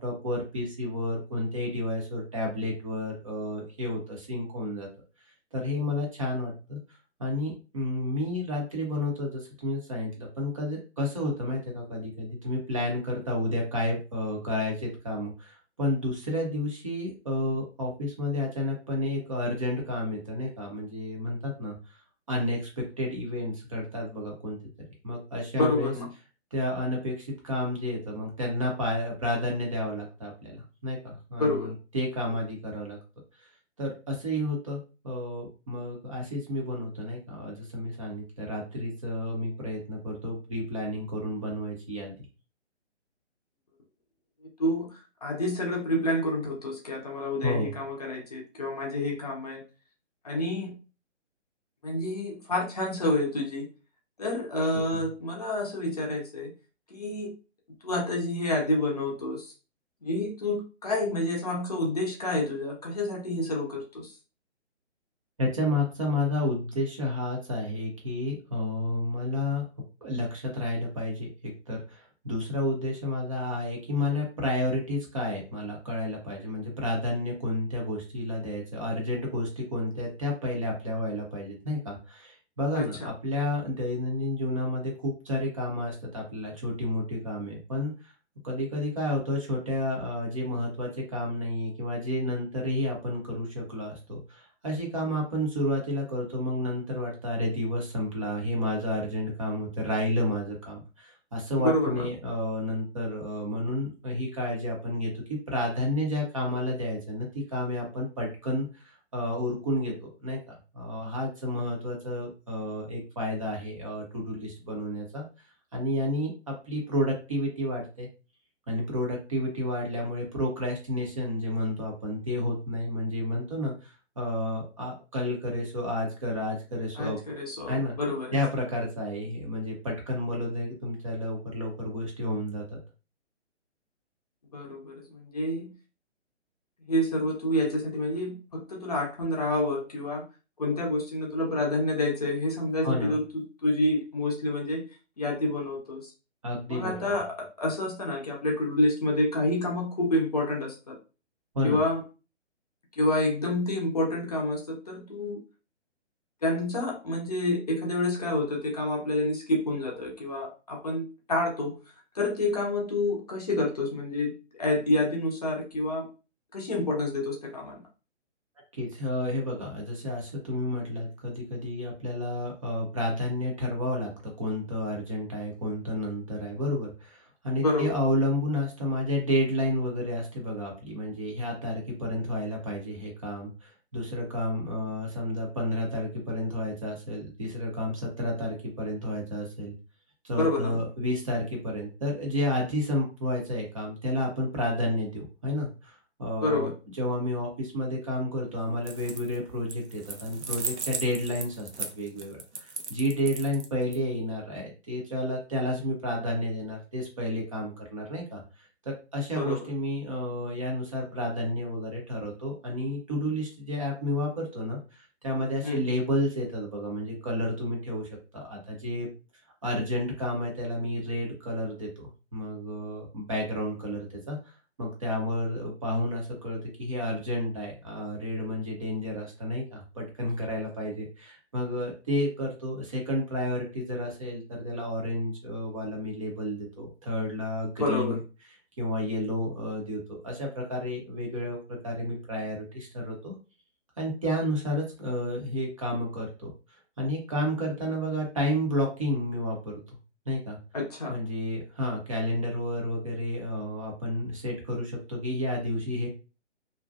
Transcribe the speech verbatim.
लॅपटॉपवर, पीसीवर, कोणत्याही डिव्हाइसवर, टॅबलेटवर अ, हे होतं सिंक होऊन जातं. तर हे मला छान वाटतं आणि अं, मी रात्री बनवतो जसं तुम्ही सांगितलं. पण कधी कसं होतं माहिती आहे का कधी-कधी तुम्ही प्लॅन करता उद्या काय अ, करायचेत कामं. पण दुसऱ्या दिवशी अ, ऑफिसमध्ये अचानकपणे एक अर्जंट काम येतं नाही का, म्हणजे म्हणतात ना अनएक्सपेक्टेड इव्हेंट्स घडतात बघा कोणते तरी. मग अशा बरोबर वेळेस ना. त्या अनपेक्षित काम जे येतं मग त्यांना पा प्राधान्य द्यावं लागतं आपल्याला, नाही का? बरोबर. आणि ते काम आधी करावं लागतं. तर असंही होतं. अ, मग अशीच मी बनवतो नाही का? जसं मी सांगितलं रात्रीचं मी प्रयत्न करतो प्री प्लॅनिंग करून बनवायची यादी. तू आधीच सगळं प्री प्लॅन करून ठेवतोस, की आता मला उद्या ही हो. कामं करायची आहेत किंवा माझे हे काम आहेत आणि म्हणजे ही फार छान सवय आहे तुझी. तर हं, हं. अ, मला असं विचारायचं आहे, की तू आता जी ही यादी बनवतोस, ही तू काय म्हणजे याचा मागचा उद्देश काय आहे तुझा? कशासाठी हे सर्व करतोस? त्याच्यामागचा माझा उद्देश हाच आहे, की अ, मला लक्षात राहिलं पाहिजे एकतर. दुसरा उद्देश माझा हा आहे, की मला प्रायोरिटीज काय आहेत मला कळायला पाहिजे. म्हणजे प्राधान्य कोणत्या गोष्टीला द्यायचं, अर्जंट गोष्टी कोणत्या आहेत त्या पहिल्या आपल्या व्हायला पाहिजेत, नाही का? बघा ना, अच्छा. आपल्या दैनंदिन जीवनामध्ये खूप सारे कामं असतात आपल्याला, छोटी-मोठी कामे. पण कधी-कधी काय होतं, छोट्या अ, जे महत्त्वाचे काम नाहीये किंवा जे नंतरही आपण करू शकलो असतो, अशी कामं आपण सुरुवातीला करतो. मग नंतर वाटतं, "अरे, दिवस संपला. हे माझं अर्जंट काम होतं, राहिलं माझं काम." असं बरोबर ना. वाटणे अ, नंतर अ, म्हणून ही काळजी आपण घेतो, की प्राधान्य ज्या कामाला द्यायचं ना, ती कामे आपण पटकन अ, उरकून घेतो, नाही का? अ, हाच महत्त्वाचा अ, एक फायदा आहे टू डू लिस्ट बनवण्याचा आणि यानी आपली प्रोडक्टिव्हिटी वाढते आणि प्रोडक्टिव्हिटी वाढल्यामुळे प्रोक्रॅस्टिनेशन जे म्हणतो आपण ते होत नाही. म्हणजे म्हणतो ना अ, आ कल करे सो आज कर, आज करे सो आज अब, करे सो आहे अब. ना? बरोबर. त्या प्रकारचं आहे हे. म्हणजे पटकन बोलवलं की तुमच्या लवकर-लवकर गोष्टी होऊन जातात. बरोबरच. म्हणजे हे सर्व तू याच्यासाठी म्हणजे फक्त तुला आठवण राहावं किंवा कोणत्या गोष्टींना तुला प्राधान्य द्यायचंय हे हो समजायसाठी ना. तू तू तुझी मोस्टली म्हणजे यादी बनवतोस. अगदी मग आता बरोबर. अ, असं असतं ना, की आपल्या टू डू लिस्टमध्ये काही कामं खूप इम्पोर्टंट असतात हो ना. किंवा किंवा एकदम ती इम्पोर्टंट कामं असतात. तर तू त्यांचा म्हणजे एखाद्या वेळेस काय होतं ते काम आपल्याल्याने स्किप होऊन जातं किंवा आपण टाळतो. तर ते कामं तू कशी करतोस म्हणजे या यादीनुसार किंवा कशी इम्पोर्टन्स देतोस त्या कामांना? नक्कीच. अ, हे बघा जसं असं तुम्ही म्हटलात कधी-कधी आपल्याला अ, प्राधान्य ठरवावं लागतं कोणतं अर्जंट आहे, कोणतं नंतर आहे, बरोबर? आणि ते बरोबर. अवलंबून असतं माझ्या डेडलाईन वगैरे असते बघा आपली म्हणजे ह्या तारखेपर्यंत व्हायला पाहिजे हे काम. दुसरं काम अ, समजा पंधरा तारखेपर्यंत व्हायचं असेल, तिसरं काम सतरा तारखेपर्यंत व्हायचं असेल, बरोबर ना? चौथं वीस तारखेपर्यंत. तर जे आधी संपवायचं आहे काम त्याला आपण प्राधान्य देऊ, आहे ना? अ, बरोबर. जेव्हा मी ऑफिसमध्ये काम करतो, आम्हाला वेगवेगळे प्रोजेक्ट येतात आणि प्रोजेक्टच्या डेडलाईन्स असतात वेगवेगळ्या. जी डेडलाईन पहिले येणार आहे, त्याच्याला त्यालाच मी प्राधान्य देणार, तेच पहिले काम करणार, नाही का? तर अशा बरोबर. गोष्टी मी अ, यानुसार प्राधान्य वगैरे ठरवतो आणि टू डू लिस्ट जे ॲप मी वापरतो ना, त्यामध्ये असे हं. लेबल्स येतात बघा, म्हणजे कलर तुम्ही ठेवू शकता. आता जे अर्जंट काम आहे, त्याला मी रेड कलर देतो. मग बॅकग्राऊंड कलर त्याचा. मग त्यावर पाहून असं कळतं, की हे अर्जंट आहे. अ, रेड म्हणजे डेंजर असतं नाही का? पटकन करायला पाहिजे. मग अ, ते करतो. सेकंड प्रायोरिटी जर असेल, तर त्याला ऑरेंज अ, वाला मी लेबल देतो. थर्डला ग्रीन बरोबर. किंवा येलो अ, देतो. अशा प्रकारे वेगवेगळ्या प्रकारे मी प्रायोरिटीज ठरवतो आणि त्यानुसारच अ, हे कामं करतो. आणि हे काम करताना बघा टाईम ब्लॉकिंग मी वापरतो, नाही का? अच्छा. म्हणजे हां, कॅलेंडरवर वगैरे अ, आपण सेट करू शकतो, की ह्या दिवशी हे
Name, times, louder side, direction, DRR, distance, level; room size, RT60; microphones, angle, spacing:
voice 1, 0.0-4.9 5.5-22.0 22.3-24.6 25.0-25.9 26.5-33.0 33.4-33.5 33.8-34.8 35.0-42.1 47.4-47.7 54.7-55.0 65.4-69.6 70.0-88.1 88.4-115.2 115.7-118.1 118.7-127.2 127.7-128.0 128.3-132.8 142.8-143.2 146.4-147.2 151.5-151.8 168.7-174.1 174.4-189.7 190.2-196.7 197.0-219.1 219.6-238.2 238.8-243.3 244.0-249.8 250.3-250.6 251.1-256.1, left 1 dB, 30° right, -1 dB, 0.6 m, -31 dB
voice 2, 25.6-26.1 31.4-31.7 44.6-44.9 45.2-49.6 50.2-50.8 51.8-53.7 54.2-56.5 56.9-57.3 57.8-59.5 60.0-64.1 82.7-83.1 101.6-102.1 127.0-128.3 134.5-135.7 136.8-140.2 140.6-144.9 145.2-146.1 146.7-151.0 151.6-152.0 153.0-155.4 156.4-161.8 162.1-166.1 166.5-167.8 177.6-177.9 190.4-190.8 196.4-196.7 209.3-209.6 215.6-215.8 237.8-238.2 250.7-251.2, left 1 dB, 35° left, -1 dB, 0.5 m, -28 dB
sound 1, 198.8-199.4 199.7-203.9, right 4 dB, 70° right, 0.6 m, -36 dB
2.5 x 2.2 x 2.3 m, 0.32 s
figure-of-eight pair, 135°, 35 cm